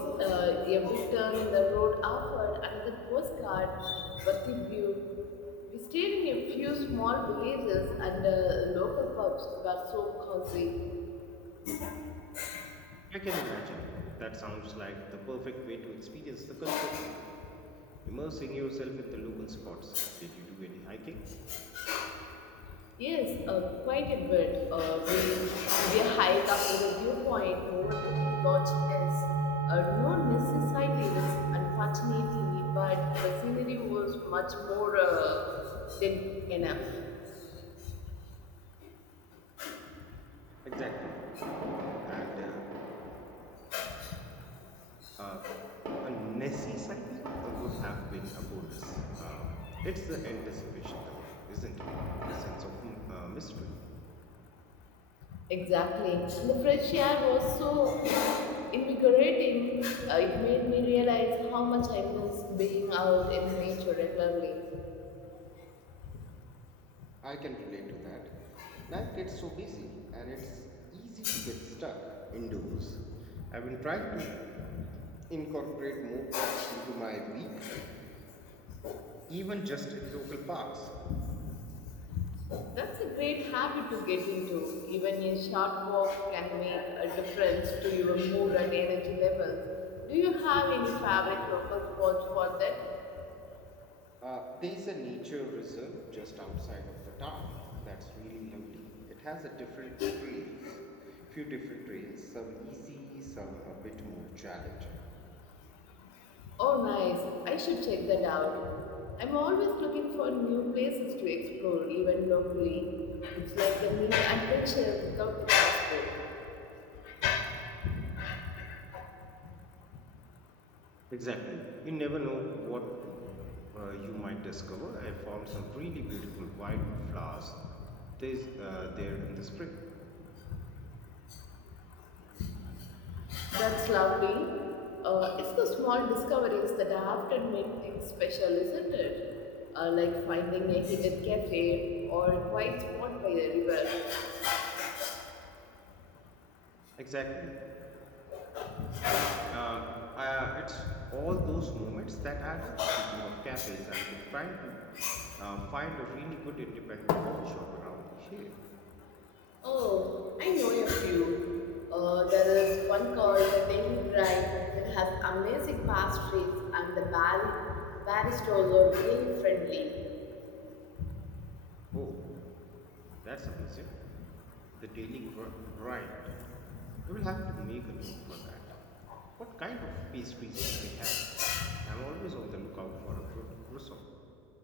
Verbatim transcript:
Uh, every turn in the road offered another postcard worth the view. We stayed in a few small villages and uh, local pubs were so cozy. I can imagine. That sounds like the perfect way to experience the culture. Immersing yourself in the local spots. Did you do any hiking? Yes, uh, quite a bit. Uh, we we hike up to the viewpoint overlooking Loch Ness. Uh, no necessities, unfortunately, but the scenery was much more uh, than enough. Exactly. And uh, uh, a Nessie cycle would have been a bonus. Uh, it's the anticipation, though, isn't it? The sense of mm, uh, mystery. Exactly. The fresh air was so invigorating. Uh, it made me realize how much I miss being out in nature regularly. I can relate to that. Life gets so busy and it's easy to get stuck indoors. I've been trying to incorporate more walks into my week, even just in local parks. That's a great habit to get into. Even a short walk can make a difference to your mood and energy levels. Do you have any favorite local spots for that? Uh, there's a nature reserve just outside of the town. That's really lovely. It has a different trails, few different trails, some easy, some a bit more challenging. Oh, nice. I should check that out. I'm always looking for new places to explore, even locally. It's like a mini adventure without the passport. Exactly. You never know what uh, you might discover. I found some really beautiful white flowers there's, uh, there in the spring. That's lovely. Uh, it's the small discoveries that often make things special, isn't it? Uh, like finding a hidden cafe or a quiet spot by the river. Exactly. Uh, uh, it's all those moments that add up. Speaking of cafes, I've been trying to uh, find a really good independent coffee shop around here. Oh, I know a few. Uh, there is one called the Daily Grind that has amazing pastries and the bar- baristas are really friendly. Oh, that's amazing. The daily gr- grind. You will have to make a note for that. What kind of pastries do they have? I'm always on the lookout for a good croissant.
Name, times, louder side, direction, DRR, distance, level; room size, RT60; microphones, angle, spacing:
voice 1, 0.0-5.0 5.9-9.4 9.6-10.7 11.7-11.9 12.4-12.7 13.3-13.4 16.7-17.1 20.0-20.1 21.5-22.1 23.0-28.6 28.9-29.1 29.7-35.4 36.0-36.2 36.5-36.8 39.6-39.8 43.7-44.0 45.4-45.6 52.0-52.1 55.5-58.5 58.7-64.6 68.6-68.7 68.9-69.0 71.2-71.5 76.3-76.7 77.6-77.8 78.8-79.0 81.1-81.2 82.5-89.6 90.1-92.7 100.0-100.2 100.6-100.7 106.6-108.5 109.2-112.9 113.2-116.1 117.2-117.5 117.8-118.7 118.9-119.1 126.7-126.8 129.2-129.3 132.4-132.5 133.3-134.5 135.0-139.1 139.7-141.8 142.1-145.2 148.3-149.4 152.8-153.1 153.9-154.1 155.0-155.2 157.1-157.3 159.6-160.1 160.4-161.4 161.9-164.5 164.7-167.5 168.1-169.9 180.5-181.7, left 6 dB, 70° left, 7 dB, 0.4 m, -30 dB
voice 2, 13.1-13.8 14.1-17.1 18.0-21.2 40.6-41.6 42.0-42.6 45.2-45.4 46.0-51.9 52.3-53.8 67.2-68.3 68.9-70.6 70.9-74.4 75.3-77.7 79.3-80.9 94.2-104.9 121.1-122.8 123.7-127.5 128.2-129.8 147.0-147.5 149.5-158.6 171.9-172.2 173.2-173.9 174.7-176.2 177.1-178.6 179.4-181.2 181.8-184.0, right 1 dB, 10° right, 2 dB, 0.3 m, -41 dB
sound 1, 27.8-33.2, right 2 dB, 40° right, 1.0 m, -31 dB
Fireworks, 40.5-54.6, equal, 55° right, 1.3 m, -44 dB
6.4 x 2.8 x 5.3 m, 2.9 s
cardioid pair, 155°, 8 cm